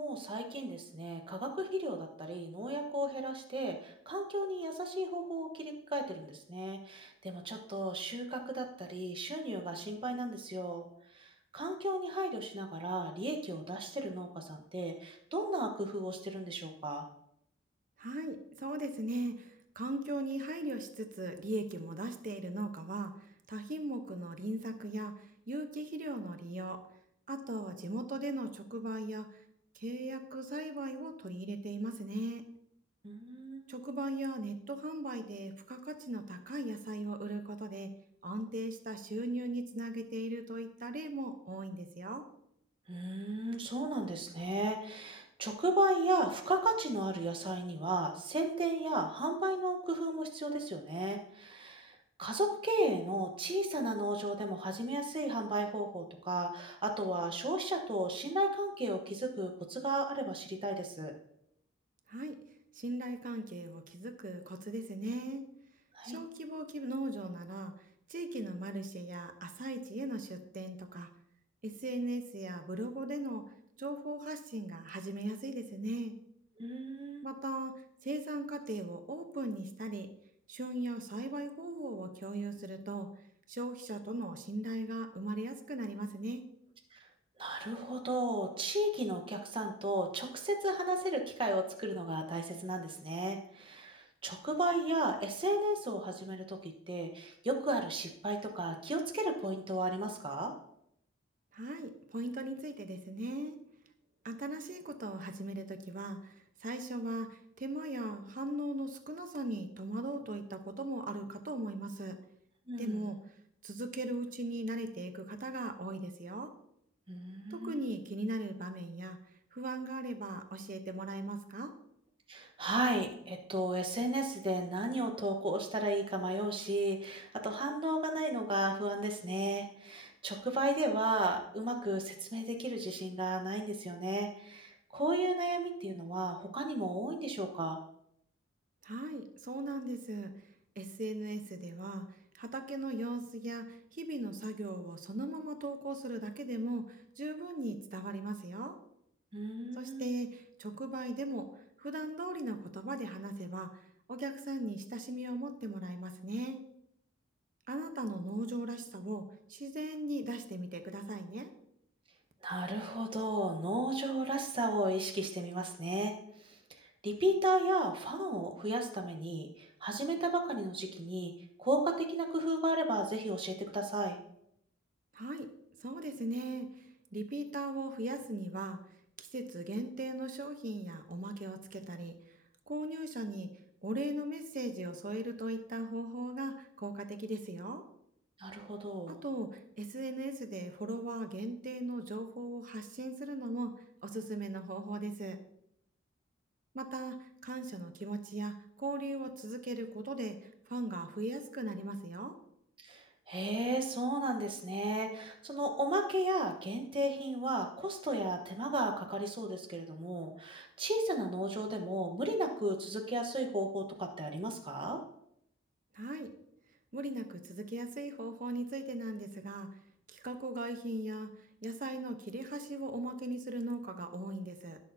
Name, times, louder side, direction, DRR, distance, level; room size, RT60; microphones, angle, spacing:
voice 1, 0.0-10.9 11.1-17.1 33.0-33.7 42.9-61.1 65.9-66.2 76.6-77.2 86.9-87.1 87.4-100.5 112.7-113.1 117.1-117.9 122.3-137.8 149.3-150.0 162.4-166.1 166.4-171.3 171.6-174.2 188.4-189.2 202.8-215.0, right 1 dB, 25° right, 3 dB, 1.1 m, -34 dB
voice 2, 18.0-23.1 23.5-26.8 27.3-29.4 29.7-32.4 33.7-37.9 38.2-42.2 62.1-62.4 62.7-65.4 66.0-67.7 68.1-71.1 71.6-73.5 73.8-76.1 77.2-77.7 78.0-80.1 80.5-83.1 83.5-86.4 101.5-103.6 104.2-112.2 112.8-113.2 113.6-116.5 117.5-119.2 119.5-121.7 138.8-140.3 140.8-142.1 142.4-148.8 149.7-151.5 151.8-153.7 154.1-156.6 157.7-159.2 159.5-161.5 175.1-175.5 175.8-176.7 177.1-178.8 179.2-182.1 182.7-183.5 183.8-187.8 189.1-193.7 194.0-195.4 196.7-200.4 200.7-202.3 215.9-216.3 216.9-219.7 220.1-221.3 221.6-224.8, right 1 dB, 45° right, 7 dB, 0.9 m, -39 dB
15.0 x 6.5 x 2.8 m, 0.72 s
head